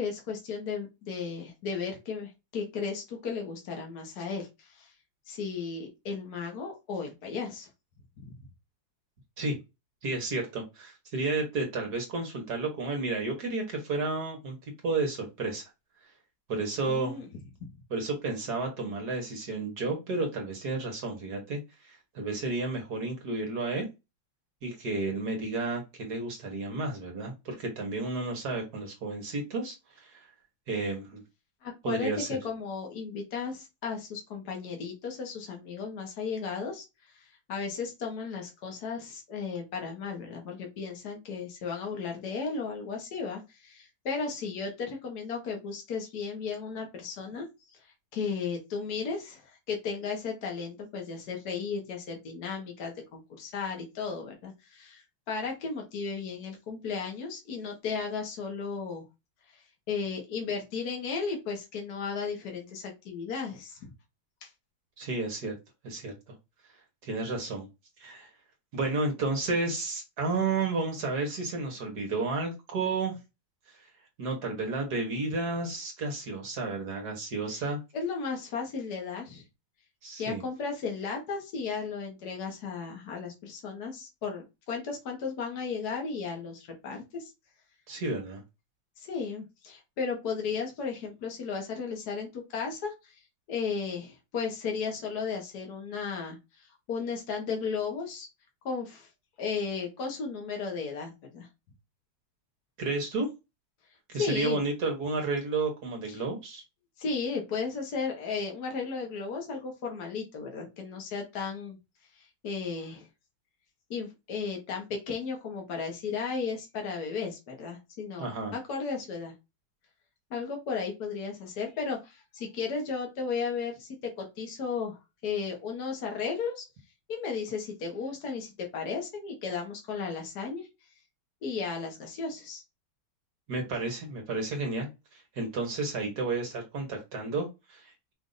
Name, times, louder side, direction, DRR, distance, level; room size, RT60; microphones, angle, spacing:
voice 1, 0.0-4.9 5.3-7.7 8.2-8.3 16.9-17.3 31.6-36.8 37.5-47.5 48.1-59.0 59.9-63.8 64.4-64.5 77.5-77.6 77.9-79.4 80.2-87.3 89.0-93.1 93.5-98.3 98.7-99.1 99.4-101.5 104.2-104.6 106.1-106.2 107.0-111.8 112.4-113.1 113.9-119.3 120.3-123.9 124.2-126.7 127.1-130.7 131.4-132.6, left 5 dB, 55° left, 1 dB, 1.7 m, -35 dB
voice 2, 10.0-14.6 14.8-15.6 16.5-17.2 17.9-23.9 24.6-30.3 30.7-31.2 31.8-32.4 65.0-65.5 65.8-66.3 67.0-67.7 68.0-68.3 68.7-73.2 74.2-77.8 80.0-80.4 87.9-88.4 102.8-103.3 104.1-106.6 118.2-118.6 133.5-138.1, right 3 dB, 55° right, 2 dB, 1.6 m, -32 dB
5.2 x 2.6 x 3.9 m, 0.24 s
omnidirectional pair, 2.2 m